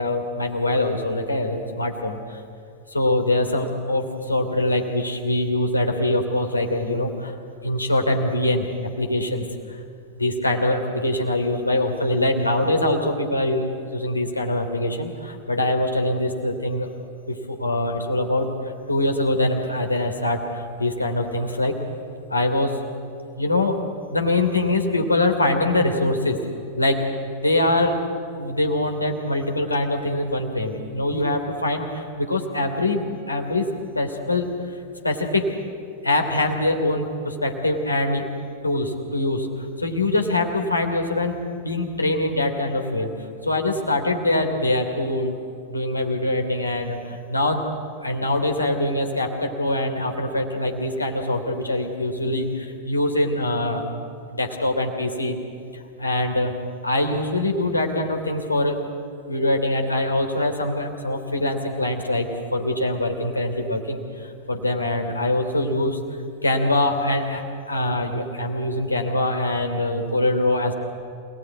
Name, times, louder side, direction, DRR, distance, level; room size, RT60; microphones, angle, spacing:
voice 1, 0.0-2.4 2.9-7.3 7.6-9.8 10.1-13.6 13.9-16.9 17.3-18.5 18.9-21.7 22.3-22.8 23.4-23.8 24.1-26.4 26.8-27.0 27.4-28.0 28.3-33.7 33.9-34.5 35.0-35.5 36.0-38.2 38.6-39.5 39.8-41.4 41.6-43.1 43.4-45.3 45.7-47.6 48.0-53.8 54.3-55.4 56.0-56.5 56.8-58.8 59.3-66.0 66.4-67.4 67.7-70.7, left 1 dB, 85° left, 4 dB, 3.0 m, -23 dB
28.0 x 19.0 x 9.5 m, 2.4 s
figure-of-eight pair, 90°, 0 cm